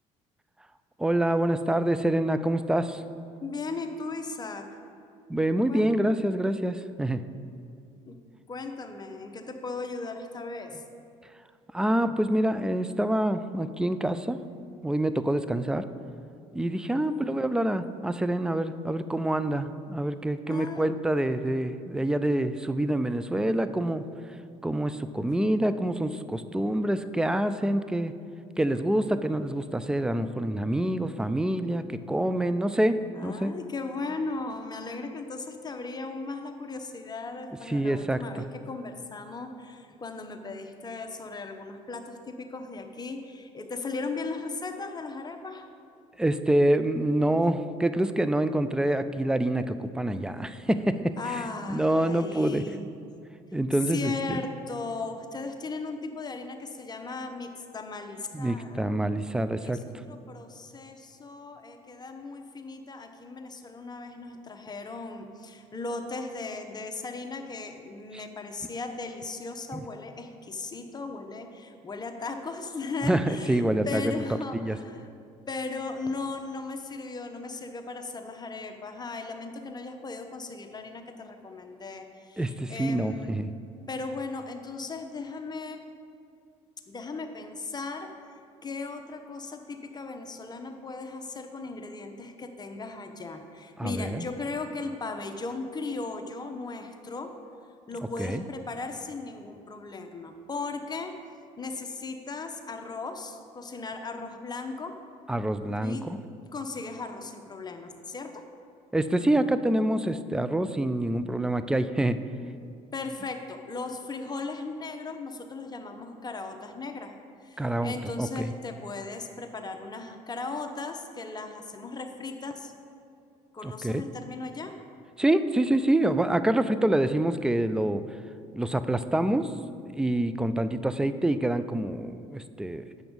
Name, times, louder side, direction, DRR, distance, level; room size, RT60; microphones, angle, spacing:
voice 1, 1.0-3.0 5.3-7.2 11.7-14.4 14.8-15.8 16.5-24.0 24.6-28.1 28.6-33.5 37.7-38.2 46.2-51.1 51.7-52.6 53.5-54.4 58.3-59.8 69.7-69.8 73.0-74.2 74.6-74.8 82.4-83.5 93.8-94.2 98.2-98.4 105.3-106.2 108.9-112.2 117.6-117.9 118.2-118.5 123.6-124.0 125.2-128.0 128.5-129.5 129.9-132.9, right 1 dB, 5° right, 12 dB, 0.4 m, -26 dB
voice 2, 3.4-4.6 5.7-5.9 8.1-8.2 8.5-10.8 12.1-12.2 15.5-15.8 16.9-17.3 20.5-20.9 33.2-45.6 51.2-52.9 53.9-59.0 59.6-75.1 75.5-83.4 83.9-85.8 86.9-88.1 88.6-97.3 97.9-101.1 101.6-104.9 105.8-106.1 106.5-108.4 112.9-117.1 117.4-122.7 123.5-124.7, left 3 dB, 25° left, 5 dB, 0.9 m, -37 dB
7.9 x 5.9 x 5.3 m, 2.4 s
hypercardioid pair, 65°, 16 cm